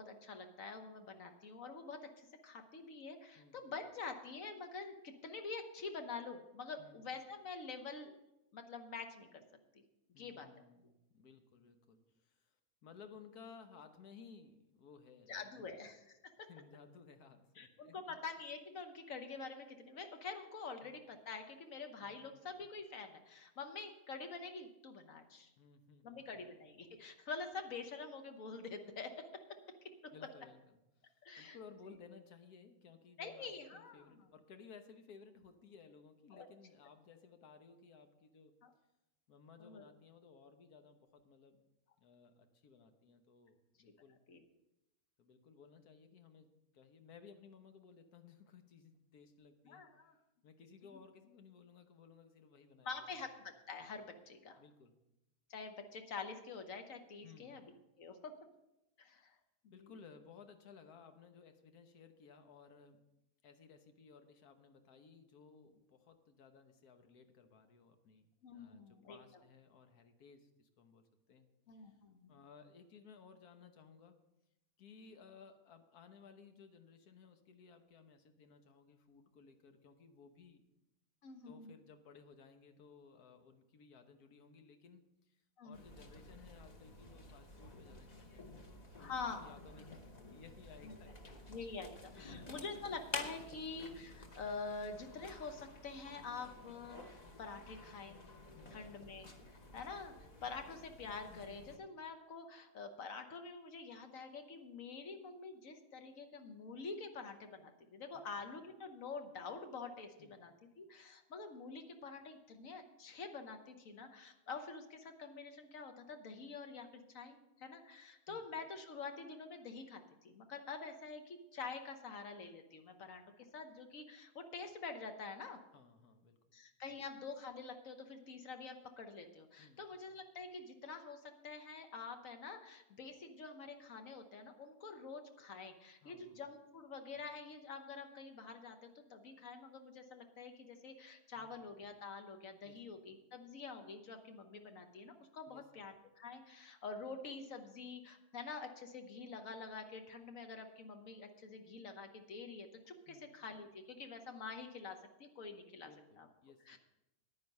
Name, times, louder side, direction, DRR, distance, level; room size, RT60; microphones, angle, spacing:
voice 1, 0.0-8.1 8.5-9.4 9.7-9.8 10.2-10.5 15.3-16.0 16.4-16.5 17.6-25.5 26.0-29.6 30.0-30.1 31.2-31.6 33.2-34.2 36.3-36.5 38.6-38.7 39.6-39.9 44.3-44.4 49.6-50.2 52.8-54.6 55.5-57.6 58.0-58.4 59.0-59.3 59.6-59.9 68.4-69.2 71.7-72.3 81.2-81.7 85.6-85.8 89.0-89.5 90.8-90.9 91.5-97.0 97.4-98.2 98.7-99.3 99.7-110.5 110.8-125.6 126.5-155.9 156.2-156.3 156.7-156.8, left 4 dB, 65° left, 6 dB, 1.4 m, -47 dB
voice 2, 10.1-12.6 12.8-15.8 16.4-18.2 20.8-20.9 22.0-22.4 25.6-26.5 30.1-38.6 39.3-41.6 42.0-44.2 45.2-49.8 50.4-53.3 54.6-54.9 57.2-57.6 59.7-63.0 63.4-68.3 68.5-71.0 71.3-71.9 72.3-74.2 74.8-80.6 81.4-88.6 89.0-91.4 92.2-92.4 93.4-93.8 98.5-98.9 108.1-108.2 110.2-110.4 118.3-118.5 125.7-126.4 129.6-129.9 136.0-136.4 141.4-141.6 142.6-142.8 145.5-145.9 153.1-153.2 155.8-156.8, left 5 dB, 90° left, 7 dB, 1.5 m, -59 dB
sound 1, 85.7-101.8, left 2 dB, 30° left, 1.0 m, -52 dB
9.9 x 9.5 x 5.4 m, 0.90 s
omnidirectional pair, 1.6 m